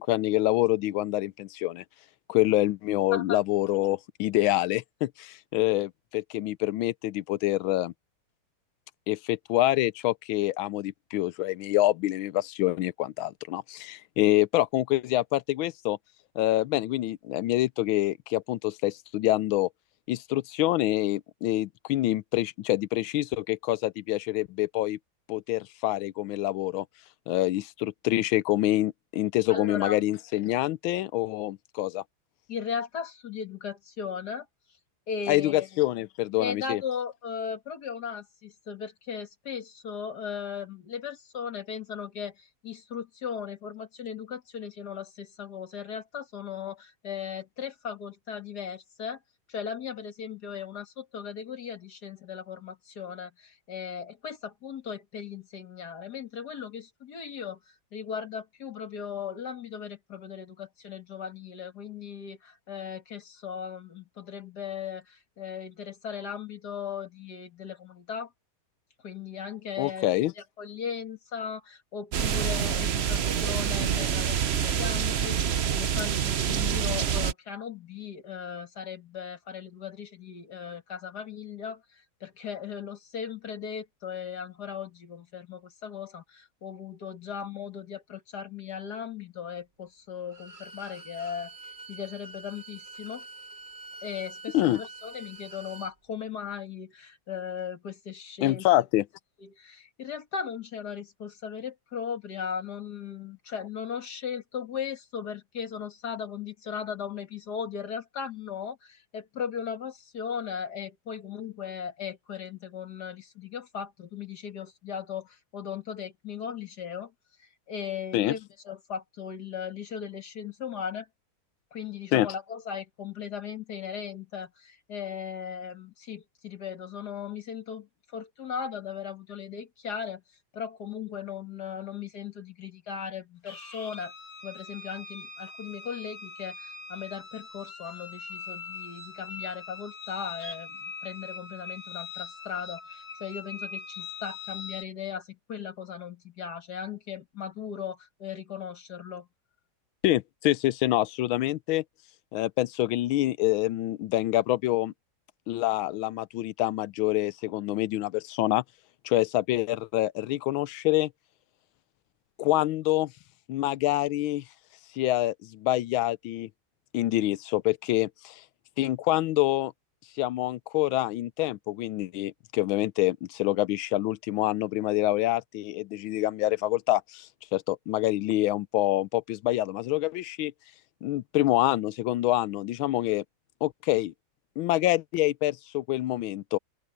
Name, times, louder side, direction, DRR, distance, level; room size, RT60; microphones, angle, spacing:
voice 1, 0.0-1.8 2.3-7.9 9.1-16.0 16.4-19.7 20.1-25.0 25.3-26.8 27.3-32.0 35.3-36.8 69.8-70.3 94.5-94.8 98.4-99.1 118.1-118.3 122.1-122.3 150.0-151.8 152.3-154.9 155.5-158.6 159.0-161.1 162.4-163.1 163.5-164.4 164.9-166.5 166.9-168.4 168.8-169.7 170.2-180.5 181.0-183.2 183.6-184.1 184.6-186.6, left 16 dB, 85° left, 1.4 m, -26 dB
voice 2, 29.5-30.0 32.5-34.5 35.1-35.7 36.4-49.2 49.5-57.6 57.9-68.3 69.0-81.8 82.2-91.5 91.9-93.2 94.0-98.6 99.4-117.1 117.7-121.1 121.7-130.2 130.5-134.1 134.4-149.3, left 7 dB, 55° left, 2.4 m, -37 dB
sound 1, 72.1-77.3, right 8 dB, 70° right, 0.6 m, -27 dB
Bowed string instrument, 90.3-95.9, right 3 dB, 30° right, 1.2 m, -46 dB
sound 2, 133.5-144.8, left 5 dB, 35° left, 2.7 m, -42 dB
open air
omnidirectional pair, 2.2 m